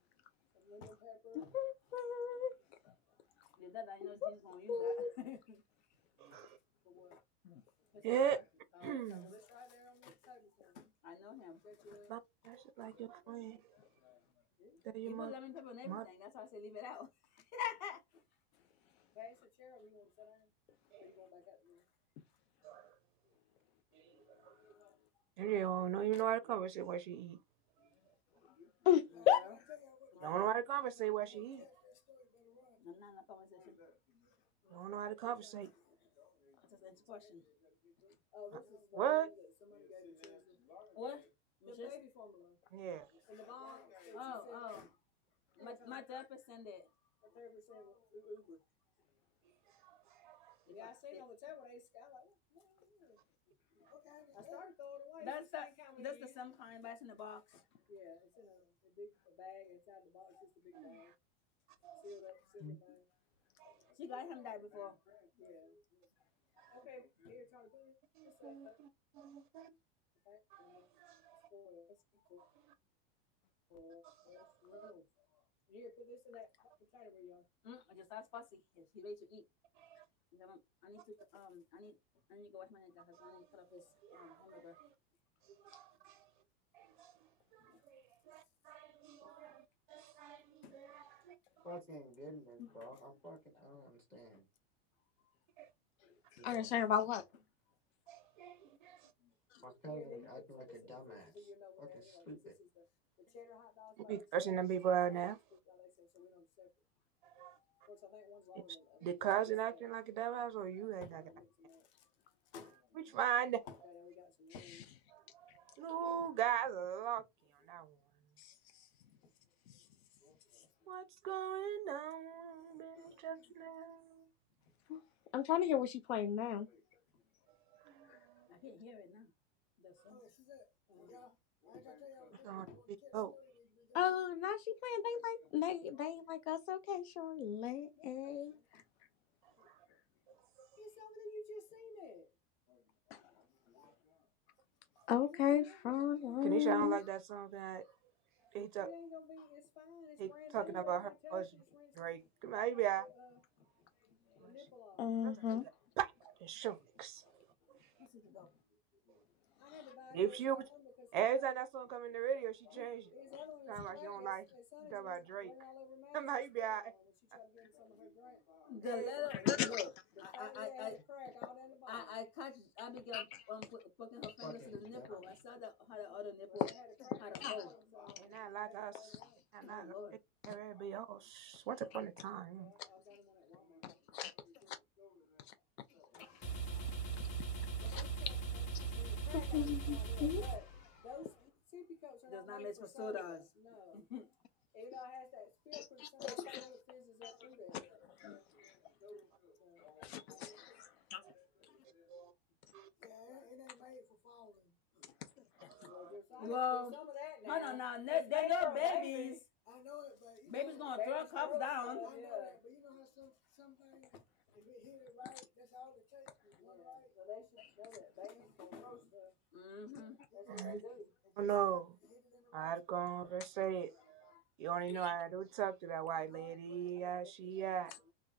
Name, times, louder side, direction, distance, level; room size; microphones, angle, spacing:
voice 1, 0.5-1.6 1.9-2.0 2.8-2.9 3.6-5.6 6.3-6.4 6.9-7.2 7.9-8.4 8.7-12.1 12.8-13.4 13.7-14.2 14.6-14.8 15.0-17.1 17.3-18.2 19.2-20.4 21.0-21.8 24.6-24.9 26.1-26.2 28.6-28.7 29.1-29.6 29.8-34.3 34.6-34.8 35.4-35.5 36.2-37.7 38.0-39.5 39.7-41.3 41.6-42.6 43.3-45.0 45.6-46.9 47.3-48.6 50.7-53.2 53.8-57.6 57.9-61.1 62.0-63.0 63.6-66.0 66.7-67.9 68.2-68.8 70.3-70.8 71.5-71.9 72.3-72.4 73.7-75.0 75.7-79.4 80.3-81.9 82.3-83.8 84.1-84.8 87.7-87.8 90.6-90.8 92.9-93.0 96.0-96.1 99.6-100.8 101.1-102.3 102.6-102.7 103.3-104.5 105.1-105.2 105.7-106.7 107.9-109.2 109.7-109.9 111.0-111.9 112.5-112.8 113.7-114.9 120.2-120.4 122.7-123.2 126.6-126.8 128.1-128.2 128.5-129.3 129.8-131.3 131.6-134.1 135.1-135.2 135.9-136.0 138.0-138.8 139.6-139.7 140.8-142.3 142.7-142.8 143.4-144.2 145.2-146.6 148.7-152.1 152.7-153.4 154.4-155.1 158.0-158.5 159.1-159.2 159.6-161.5 162.7-166.3 166.6-166.9 167.3-169.9 170.2-180.2 180.7-180.9 182.6-184.0 185.0-185.4 185.9-187.4 187.8-188.6 188.9-190.7 191.0-191.3 191.7-194.3 194.7-200.7 201.1-202.1 203.0-205.1 205.8-214.2 214.5-217.5 217.8-221.8 222.1-223.3 224.2-224.4 226.1-227.7, left 7 dB, 45° left, 0.8 m, -48 dB
voice 2, 1.3-2.5 4.2-4.3 4.7-5.1 28.9-29.4 96.4-97.2 114.5-114.8 118.4-118.9 124.9-125.0 125.3-126.7 133.9-138.5 143.1-143.2 145.1-147.0 155.0-155.6 159.7-159.9 169.5-169.8 173.1-173.2 177.4-177.6 183.8-184.3 184.7-184.8 187.9-188.0 189.3-190.4 195.7-196.7 197.2-197.3 198.2-198.7 200.0-201.2 205.6-205.7 217.6-217.7 224.9-225.1, left 10 dB, 85° left, 0.5 m, -36 dB
voice 3, 6.2-6.6 8.0-8.4 8.8-9.4 12.1-13.6 14.8-15.3 15.9-16.1 20.9-21.1 22.6-22.9 23.9-24.1 24.4-24.5 25.4-27.4 30.2-31.6 34.7-35.7 39.0-39.3 42.7-43.1 49.8-50.5 60.7-61.1 61.8-62.2 63.6-63.7 66.6-66.7 68.2-68.9 69.1-69.7 70.5-70.7 71.0-71.4 74.0-74.9 79.8-80.0 83.2-83.4 83.7-84.9 85.6-86.2 86.7-87.1 87.5-87.6 87.9-88.0 88.3-91.4 95.6-95.7 98.1-99.1 104.0-105.4 107.2-107.6 108.5-108.6 109.0-111.2 112.9-113.6 115.1-117.2 117.7-118.0 120.9-124.3 127.8-128.5 132.4-132.7 133.1-133.3 139.7-139.8 146.4-147.8 148.5-148.9 150.2-151.5 152.0-153.1 154.4-154.5 155.2-155.3 156.0-157.2 160.1-160.6 161.1-163.1 163.7-164.4 164.8-165.5 166.1-166.9 168.9-169.1 178.2-179.2 179.5-179.9 180.5-182.7 201.2-201.3 202.1-202.3 202.7-202.9 205.7-206.2 220.5-220.8 221.4-222.0 222.5-224.3 224.6-227.9, right 10 dB, 50° right, 0.4 m, -39 dB
voice 4, 91.6-94.5 96.4-96.8 99.6-101.5 101.8-102.6 174.4-175.2, equal, 5° left, 0.4 m, -51 dB
sound 1, 186.1-191.3, right 6 dB, 25° left, 0.9 m, -40 dB
3.3 x 2.4 x 2.3 m
supercardioid pair, 170°, 31 cm